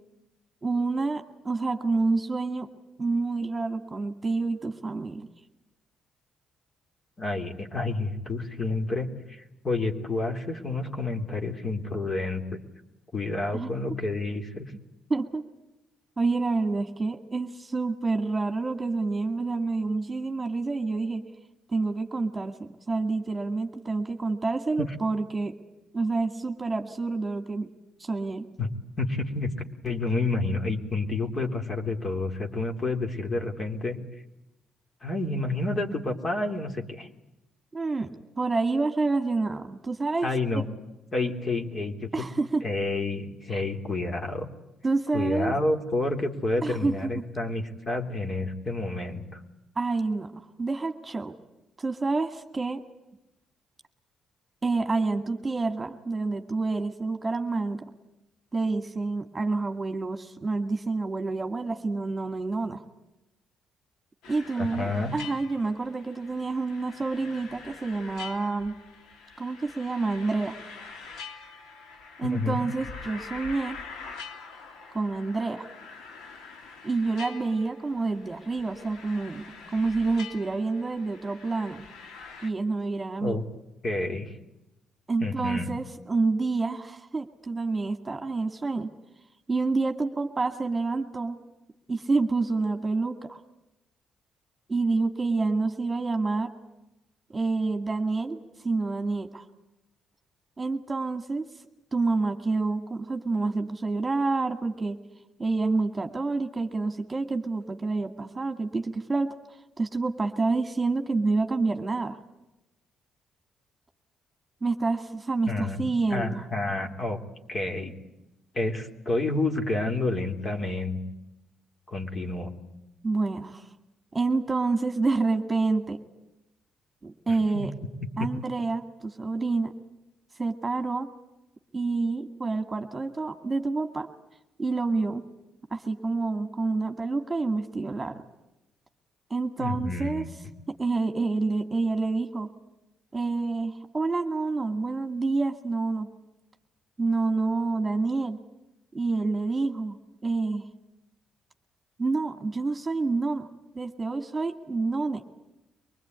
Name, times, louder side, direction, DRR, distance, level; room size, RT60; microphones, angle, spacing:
voice 1, 0.6-2.7 3.0-5.3 13.5-13.7 15.1-15.4 16.2-21.2 21.7-25.5 25.9-27.7 28.0-28.5 37.7-40.3 42.1-42.6 43.5-43.6 44.8-45.5 46.6-47.2 49.8-51.3 51.8-52.8 54.6-57.8 58.5-62.8 64.3-68.7 69.4-70.6 72.2-73.8 74.9-75.7 76.8-79.4 79.7-81.8 82.4-83.4 85.1-88.9 89.5-91.4 91.9-93.4 94.7-96.5 97.3-99.4 100.6-101.5 101.9-105.0 105.4-109.3 109.8-112.2 114.6-116.4 123.0-123.6 124.1-126.0 127.0-127.7 128.2-129.7 130.4-131.1 131.7-134.1 134.6-135.2 135.7-138.1 139.3-140.2 140.8-142.5 143.1-146.1 147.0-148.4 148.9-150.0 150.2-150.6 152.0-153.5 153.7-155.2, right 3 dB, 25° right, 6 dB, 2.1 m, -28 dB
voice 2, 7.2-12.6 13.1-14.7 24.8-24.9 28.6-28.7 29.0-29.5 29.8-34.0 35.0-37.1 40.2-40.7 41.1-42.3 42.6-44.5 45.1-49.4 64.6-65.1 72.2-72.6 83.2-83.4 83.8-84.4 85.2-85.8 115.5-117.2 117.5-117.9 118.5-121.0 121.9-122.5 127.5-127.7 139.6-140.3, left 2 dB, 35° left, 4 dB, 3.6 m, -29 dB
sound 1, 64.2-82.5, left 5 dB, 85° left, 2.8 m, -45 dB
24.5 x 20.5 x 9.6 m, 0.92 s
cardioid pair, 90°, 0 cm